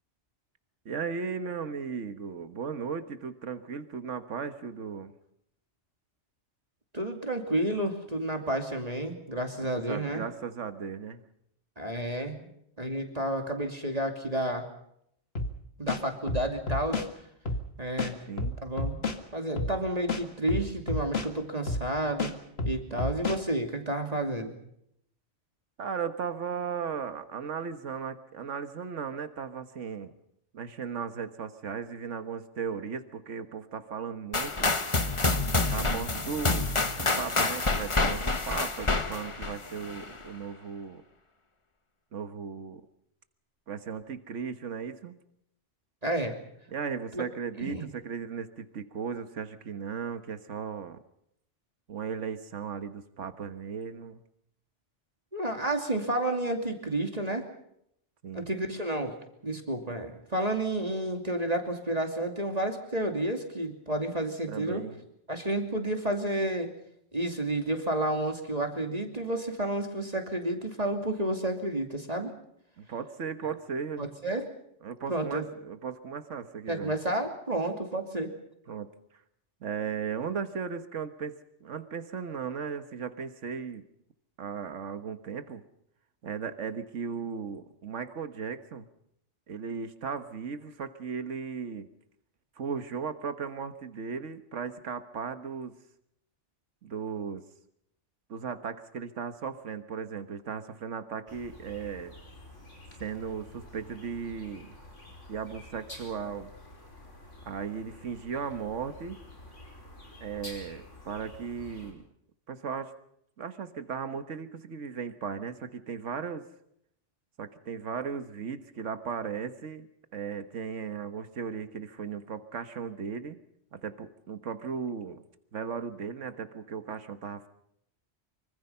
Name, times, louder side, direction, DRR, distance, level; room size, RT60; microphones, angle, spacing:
voice 1, 0.8-5.1 9.8-11.2 18.3-18.6 22.9-23.0 25.8-30.1 30.5-34.7 35.7-36.7 37.0-41.0 42.1-42.8 43.7-45.2 46.7-51.0 51.9-54.2 58.2-58.5 64.5-65.0 72.8-74.1 74.8-76.9 78.7-78.9 79.6-83.8 84.4-85.6 86.2-88.9 89.5-91.9 92.6-95.8 96.8-97.4 98.3-102.1 103.0-104.7 105.3-106.5 107.4-109.2 110.2-112.0 112.5-112.9 113.4-116.4 117.4-119.9 120.1-123.4 123.7-125.2 125.5-127.5, right 6 dB, 85° right, 9 dB, 1.6 m, -36 dB
voice 2, 6.9-10.2 11.8-12.5 12.8-14.6 15.8-17.1 17.8-18.2 18.6-19.0 19.3-22.3 22.6-24.5 46.0-46.4 47.1-47.2 47.6-47.9 55.3-57.5 58.3-59.2 59.4-64.8 65.3-66.7 67.1-72.3 74.0-74.4 75.1-75.4 76.7-78.3, right 1 dB, 30° right, 4 dB, 2.7 m, -31 dB
sound 1, 15.4-15.5 15.9-17.1 17.5-17.6 18.0-19.2 19.6-19.7 20.1-21.3 21.7-21.9 22.2-23.4, left 2 dB, 55° left, 2.2 m, -30 dB
sound 2, 34.3-40.2, left 3 dB, 25° left, 1.2 m, -28 dB
sound 3, 101.3-111.9, left 1 dB, 85° left, 5.5 m, -49 dB
25.0 x 25.0 x 5.7 m, 0.73 s
omnidirectional pair, 1.2 m